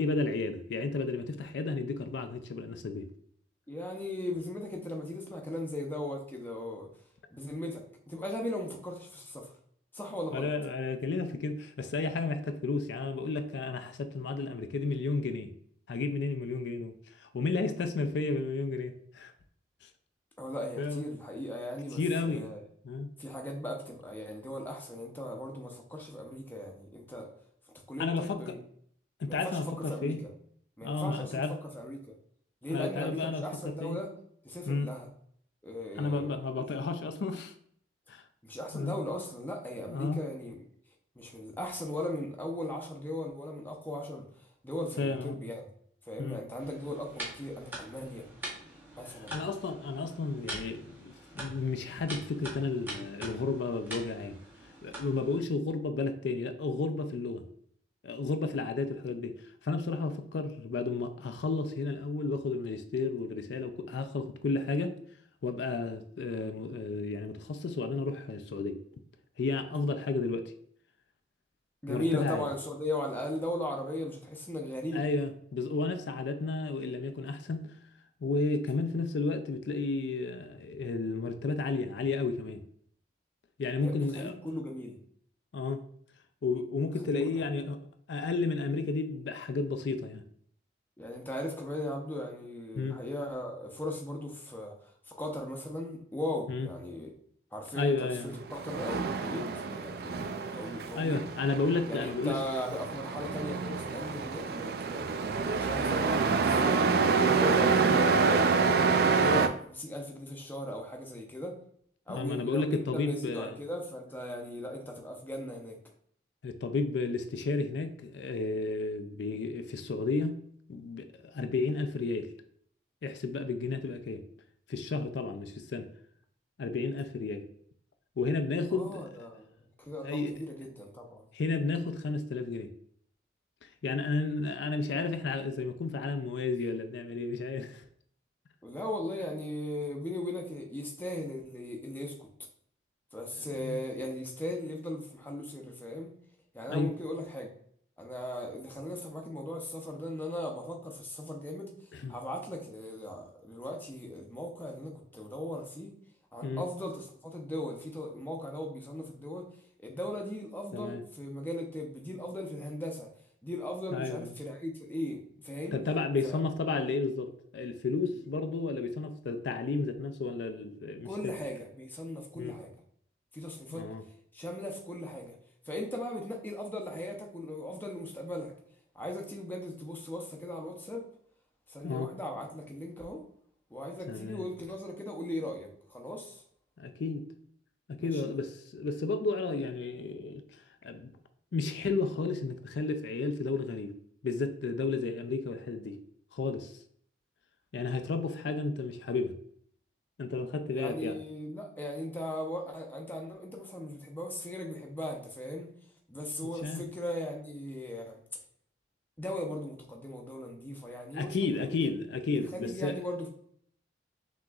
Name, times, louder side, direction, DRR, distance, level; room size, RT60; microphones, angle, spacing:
voice 1, 0.0-3.1 10.3-15.5 15.9-19.3 19.8-19.9 20.8-21.1 21.9-22.5 22.8-23.1 28.0-28.6 29.2-30.2 30.8-31.5 32.7-34.0 34.7-34.9 36.0-37.5 38.1-38.2 38.7-38.9 39.9-40.2 45.0-45.3 46.2-46.4 49.3-54.4 54.8-57.5 58.0-64.9 65.4-68.8 69.4-70.4 71.9-72.5 74.9-77.8 78.2-82.6 83.6-84.3 85.5-85.8 86.4-87.8 88.1-90.2 92.7-93.0 96.5-96.7 97.7-98.4 100.9-102.4 112.1-113.5 116.4-120.4 120.7-122.3 123.0-124.2 124.7-125.9 126.6-127.4 128.2-129.1 130.0-130.3 131.3-132.7 133.6-137.8 143.6-143.8 146.7-146.9 151.9-152.1 156.4-156.6 160.7-161.0 163.9-164.3 165.7-171.3 172.4-172.5 173.7-174.0 181.8-182.1 184.1-184.4 186.8-187.2 187.9-190.4 190.8-191.1 191.5-193.9 194.2-196.0 196.3-196.7 197.7-199.3 200.2-201.2 206.4-206.9 211.1-213.0, left 3 dB, 70° left, 7 dB, 0.4 m, -32 dB
voice 2, 3.7-6.9 7.3-9.5 9.9-10.5 20.4-22.6 23.2-27.3 27.9-28.6 29.3-29.6 29.9-30.2 30.8-31.4 31.7-32.2 32.6-34.1 34.4-35.1 35.6-36.7 38.4-40.6 41.2-45.6 46.1-48.2 49.0-49.3 71.8-75.0 83.8-85.0 87.0-87.3 91.0-97.1 97.5-101.3 101.9-105.1 105.5-107.0 107.3-108.5 109.2-111.5 112.1-115.8 128.7-129.5 129.8-131.3 138.6-142.3 143.1-146.1 146.5-147.5 148.0-155.9 156.3-159.5 159.8-163.1 163.4-165.8 166.2-166.4 171.0-172.8 173.3-173.9 174.3-175.4 175.6-178.5 178.9-181.0 181.7-183.2 183.7-186.4 188.0-188.3 200.7-205.7 206.1-208.2 209.2-211.8 212.5-213.3, left 1 dB, 10° left, 1 dB, 0.6 m, -38 dB
sound 1, 46.6-55.4, right 1 dB, 10° right, 0.9 m, -44 dB
Truck, 98.4-109.5, right 4 dB, 55° right, 0.3 m, -27 dB
6.0 x 2.9 x 2.4 m, 0.62 s
head